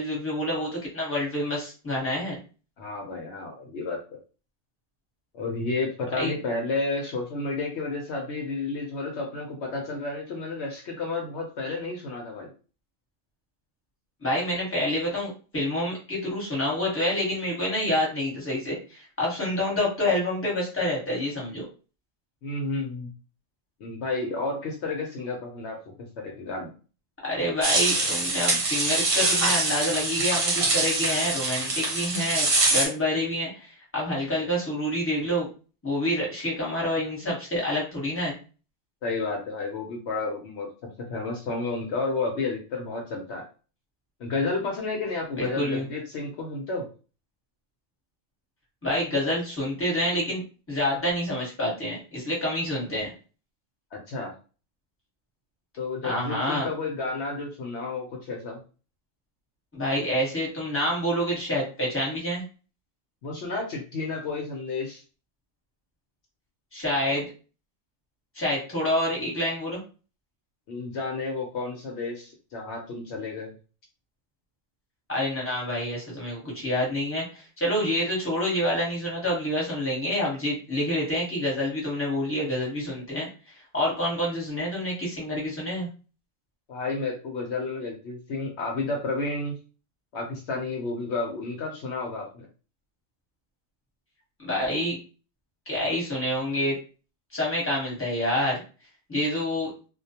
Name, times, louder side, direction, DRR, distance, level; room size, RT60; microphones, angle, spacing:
voice 1, 0.0-2.4 6.1-6.3 14.2-21.6 27.2-35.5 35.8-38.3 45.4-45.8 48.8-53.1 56.0-56.7 59.7-62.4 66.7-67.3 68.3-69.8 75.1-83.3 83.7-85.9 94.4-95.0 95.7-96.7 97.3-98.6 99.1-99.7, left 1 dB, 10° left, -4 dB, 1.0 m, -27 dB
voice 2, 2.8-4.0 5.3-12.5 22.4-23.1 23.8-25.8 26.2-26.7 39.0-40.7 41.0-43.5 44.2-46.9 53.9-54.3 55.8-58.6 63.2-65.0 70.7-73.5 86.7-89.5 90.1-92.4, left 3 dB, 65° left, 0 dB, 0.8 m, -31 dB
sound 1, 27.6-32.9, right 2 dB, 55° right, 0.9 m, -24 dB
2.3 x 2.1 x 2.7 m, 0.35 s
omnidirectional pair, 1.4 m